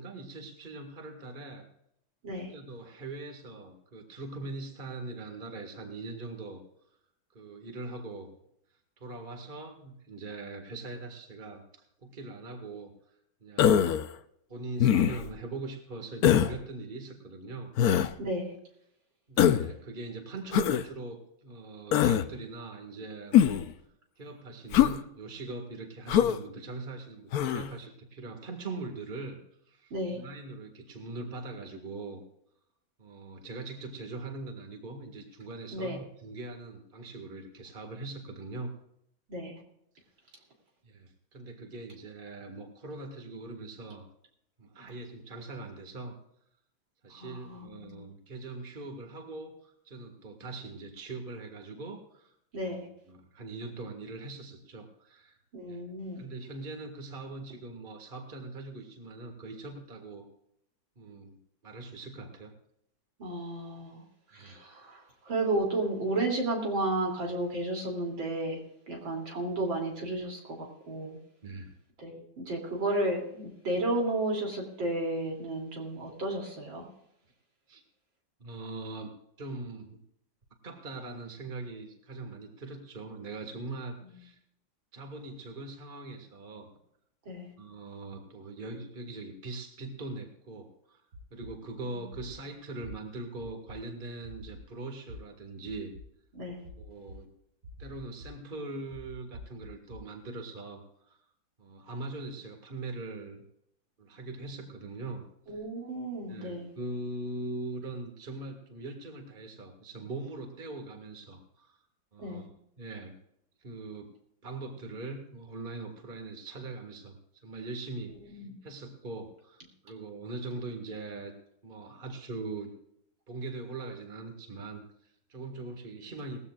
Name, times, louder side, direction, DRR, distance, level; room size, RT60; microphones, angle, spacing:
voice 1, 0.0-1.7 2.4-6.6 7.3-8.3 9.0-12.9 13.4-13.9 14.5-17.7 19.3-23.7 24.2-29.4 29.7-32.2 33.0-38.7 39.9-40.0 40.3-40.4 40.8-44.1 44.6-46.2 47.0-52.8 53.1-55.4 55.7-55.8 56.2-60.3 61.0-61.4 61.6-62.5 64.3-64.6 71.4-71.7 77.7-77.8 78.4-80.0 80.6-84.4 84.9-86.7 87.6-91.0 91.3-95.9 96.8-97.3 97.8-101.2 101.6-103.4 104.0-105.6 106.3-111.8 112.1-112.5 112.8-113.2 113.6-114.1 114.4-121.3 121.6-122.7 123.3-126.4, right 2 dB, 25° right, 4 dB, 2.0 m, -41 dB
Human voice, 13.6-14.1 14.8-15.3 16.2-16.5 17.8-18.1 19.4-19.7 20.5-20.8 21.9-22.3 23.3-23.7 24.7-25.0 26.1-26.4 27.3-27.7, left 10 dB, 65° left, 1.0 m, -22 dB
voice 2, 18.2-18.5 29.9-30.2 35.7-36.0 39.3-39.6 47.1-48.0 52.5-52.9 55.5-56.2 63.2-64.0 64.3-68.6 68.9-71.2 72.0-76.9 87.3-87.5 91.9-92.0 96.3-96.7 105.5-106.7 112.2-112.4 118.3-118.5, right 2 dB, 80° right, 1 dB, 3.7 m, -33 dB
sound 1, 91.1-91.5 92.1-92.4 92.8-92.9 93.4-93.8 94.2-94.6 95.1-95.2 95.6-96.0 96.6-97.2 97.6-98.3 98.9-100.0, left 1 dB, 55° right, 3.1 m, -46 dB
19.5 x 15.0 x 2.5 m, 0.76 s
omnidirectional pair, 2.1 m